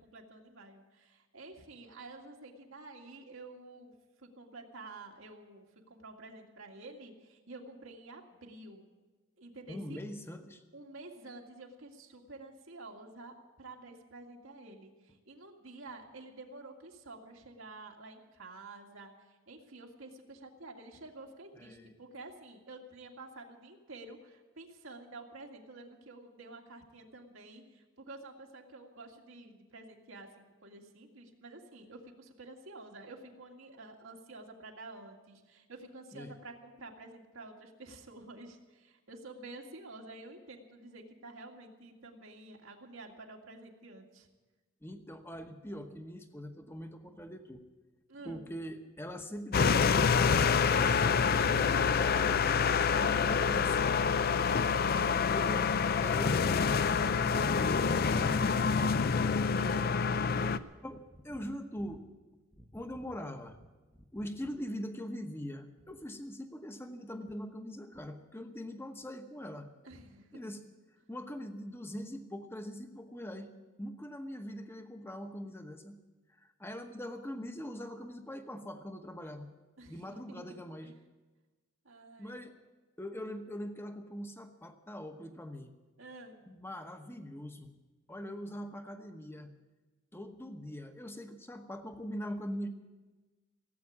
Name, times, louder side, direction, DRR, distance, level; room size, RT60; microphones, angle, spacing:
voice 1, 0.0-3.9 4.2-8.9 9.4-10.0 10.7-30.3 30.6-44.3 48.1-48.5 50.7-51.1 55.0-55.6 59.5-60.0 69.8-70.5 79.8-81.0 81.8-82.4 86.0-86.4, right 2 dB, 80° right, 1 dB, 2.1 m, -50 dB
voice 2, 9.7-10.6 21.5-21.9 36.1-36.3 44.8-47.6 48.2-50.4 50.9-52.5 53.0-54.3 55.3-55.7 56.0-59.0 60.8-62.0 62.6-63.6 63.9-69.7 70.3-70.6 71.1-73.5 73.8-76.0 76.4-79.5 79.9-80.9 82.2-82.5 83.0-85.7 86.5-87.7 88.1-89.5 90.1-92.7, equal, 10° left, 6 dB, 1.0 m, -42 dB
sound 1, 49.5-60.6, left 6 dB, 45° left, 0.5 m, -27 dB
17.0 x 8.4 x 9.7 m, 1.2 s
head